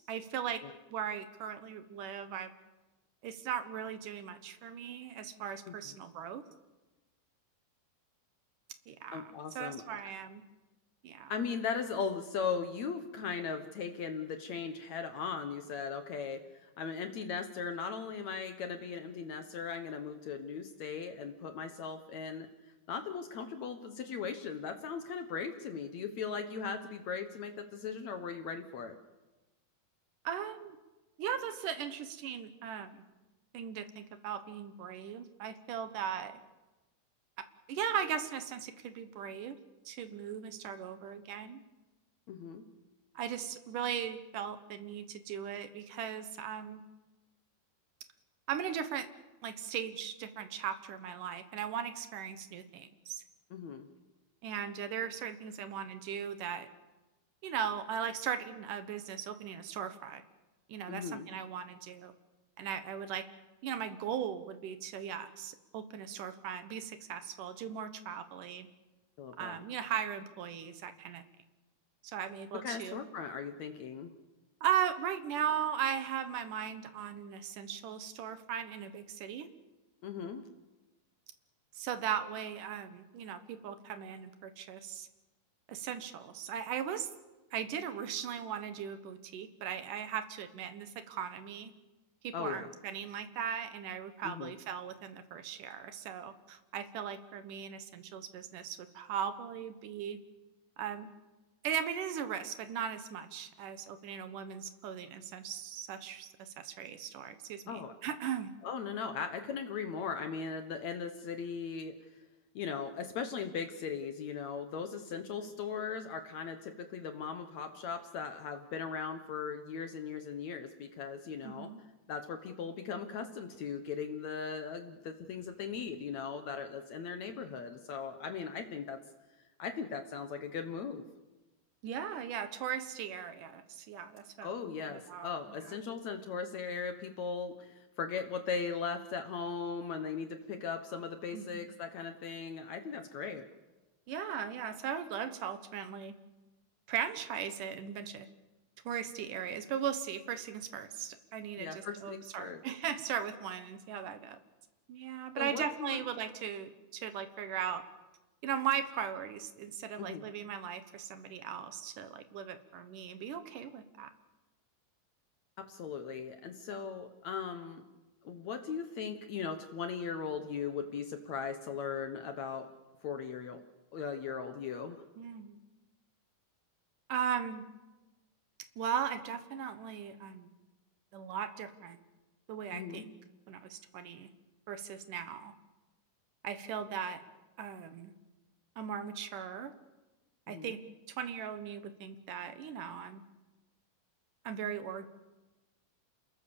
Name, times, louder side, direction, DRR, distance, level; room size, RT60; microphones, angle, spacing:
voice 1, 0.0-0.6 0.9-2.5 3.2-6.4 8.9-10.4 11.0-11.3 30.2-30.8 31.2-33.0 33.5-36.4 37.7-39.6 39.9-41.6 43.2-46.8 48.5-49.1 49.4-53.2 54.4-56.7 57.4-60.2 60.7-62.1 62.6-63.2 63.6-68.7 69.4-71.2 72.0-73.0 74.6-79.5 81.8-85.1 85.7-87.1 87.5-91.7 92.2-100.2 100.8-101.1 101.6-108.5 121.4-121.8 131.8-134.5 134.9-135.7 141.3-141.7 144.1-146.1 146.9-148.3 148.9-154.4 154.9-157.8 158.4-164.1 175.2-175.6 177.1-177.6 178.8-180.5 181.1-182.0 182.5-183.1 183.5-184.3 184.7-185.5 186.4-187.2 187.6-188.1 188.8-189.7 190.5-190.8 191.2-193.2 194.4-195.1, right 9 dB, 65° right, 10 dB, 2.5 m, -38 dB
voice 2, 9.1-10.0 11.3-22.5 22.9-29.0 42.3-42.6 53.5-53.9 60.9-61.3 69.2-69.6 72.6-74.1 80.0-80.4 92.3-92.7 94.2-94.5 107.7-107.9 108.6-111.9 112.6-121.7 122.1-129.0 129.6-131.0 134.4-143.4 151.6-152.6 155.4-156.0 160.0-160.2 165.6-167.8 168.2-172.7 173.0-173.6 173.9-175.0 182.7-183.1 190.5-190.8, left 6 dB, 65° left, 8 dB, 1.8 m, -38 dB
28.0 x 20.5 x 7.1 m, 1.1 s
omnidirectional pair, 4.6 m